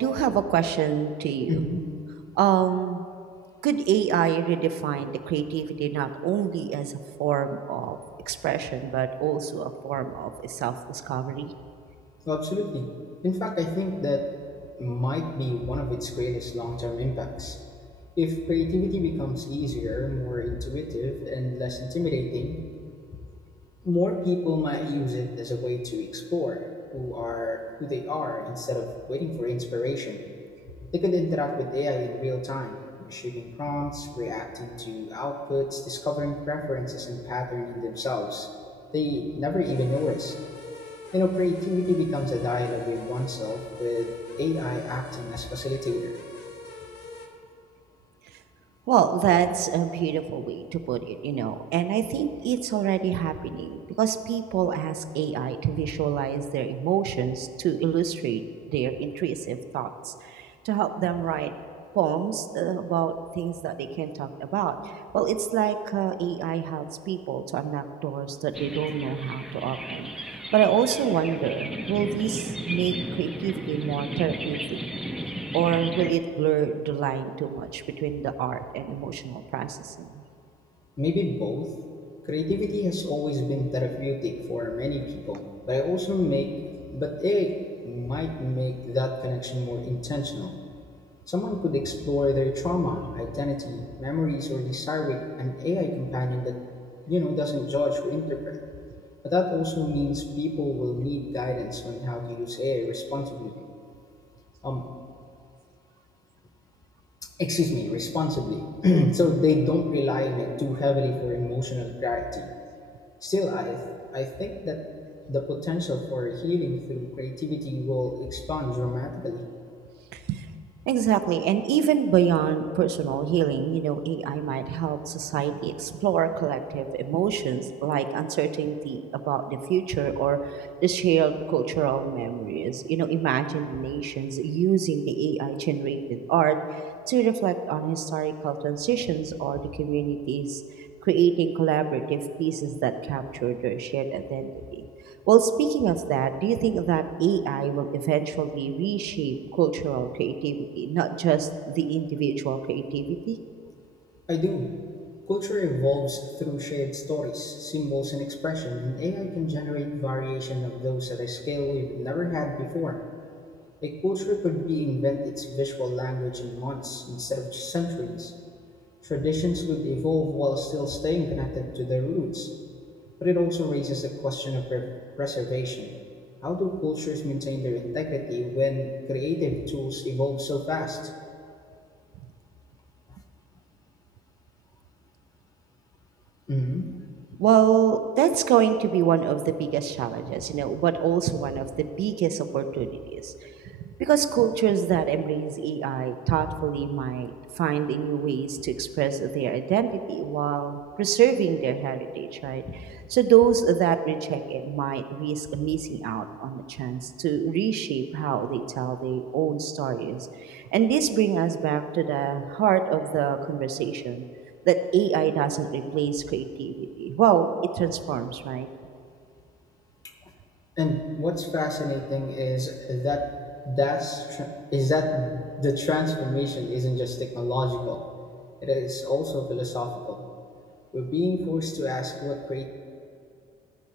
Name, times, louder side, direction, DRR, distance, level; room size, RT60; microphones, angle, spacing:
voice 1, 0.0-1.6 2.4-3.0 3.6-6.9 7.2-8.0 8.3-11.5 48.9-58.4 58.7-61.5 61.9-74.6 75.5-80.1 120.1-120.5 120.9-136.8 137.1-144.9 145.3-153.4 187.4-193.5 193.8-197.3 197.6-214.2 214.6-218.7, right 10 dB, 75° right, 10 dB, 0.5 m, -26 dB
voice 2, 1.5-1.8 12.3-12.9 13.2-14.2 14.8-17.6 18.2-22.6 23.8-26.7 26.9-30.2 30.9-38.5 38.9-40.4 41.1-44.1 44.4-46.2 81.0-81.7 82.2-87.6 87.8-90.5 91.3-96.5 97.1-98.6 99.2-103.5 104.6-104.8 107.4-112.5 113.2-113.8 114.1-114.8 115.3-119.4 154.3-154.7 155.3-163.0 163.8-168.3 169.0-172.5 173.2-174.9 175.2-175.9 176.4-181.0 186.5-186.8 202.7-202.8 220.8-223.2 223.6-228.0 228.6-230.2 230.9-232.7, left 2 dB, 20° left, 6 dB, 0.8 m, -28 dB
sound 1, 39.6-47.3, left 3 dB, 80° left, 1.1 m, -44 dB
sound 2, 68.5-76.1, right 1 dB, ahead, 0.4 m, -35 dB
14.5 x 4.8 x 4.1 m, 2.4 s
cardioid pair, 110°, 17 cm